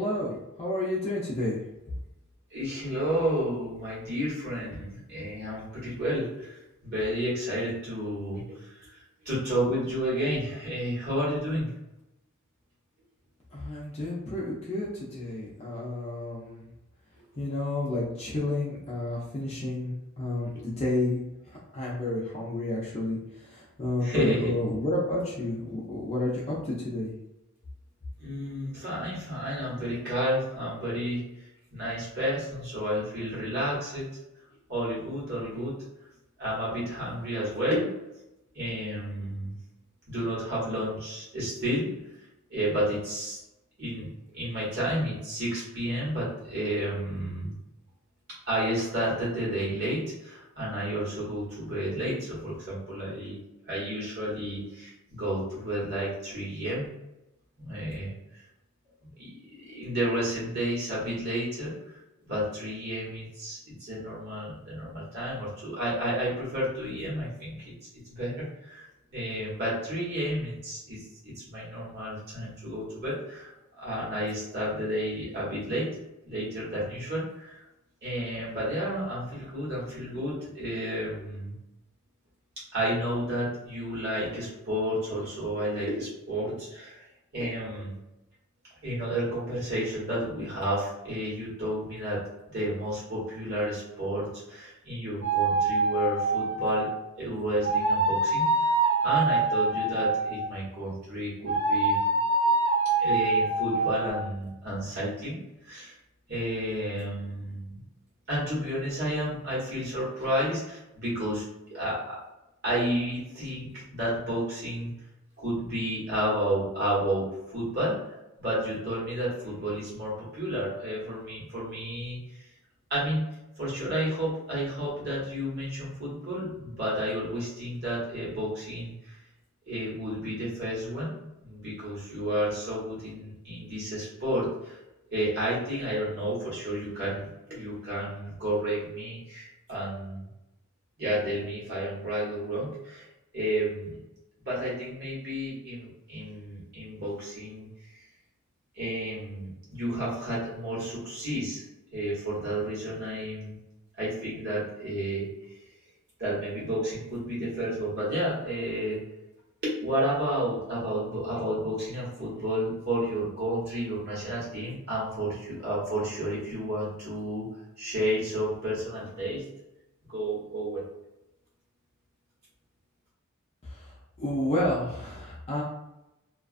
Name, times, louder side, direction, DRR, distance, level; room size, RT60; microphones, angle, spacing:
voice 1, 0.0-1.6 13.5-16.6 17.4-27.1 173.7-173.9 174.2-175.6, left 1 dB, 30° left, -5 dB, 0.5 m, -31 dB
voice 2, 2.5-11.7 20.5-20.6 24.0-24.5 28.2-31.2 31.7-34.1 34.7-35.7 36.4-37.9 38.5-39.5 40.1-41.9 42.5-43.4 43.8-44.1 44.3-47.5 48.5-56.9 57.6-58.1 59.0-59.4 59.7-61.7 62.2-68.8 69.1-75.9 76.2-77.6 78.0-81.5 82.7-87.0 87.3-87.9 88.8-92.2 92.5-96.9 97.2-98.5 99.0-102.0 103.0-105.4 105.6-105.9 106.3-107.8 108.3-111.4 111.7-112.2 112.6-114.9 115.4-118.0 118.4-122.2 122.9-123.2 123.6-129.2 129.7-134.8 135.1-140.2 141.0-143.0 143.3-144.0 144.4-147.7 148.8-151.6 151.9-153.6 154.0-155.3 156.2-159.0 159.6-167.5 167.8-169.4 170.1-170.8, equal, 50° right, -7 dB, 1.2 m, -31 dB
sound 1, 95.2-97.0 97.6-100.5 101.4-104.1, right 3 dB, 70° right, 1.2 m, -25 dB
2.4 x 2.3 x 2.4 m, 0.91 s
head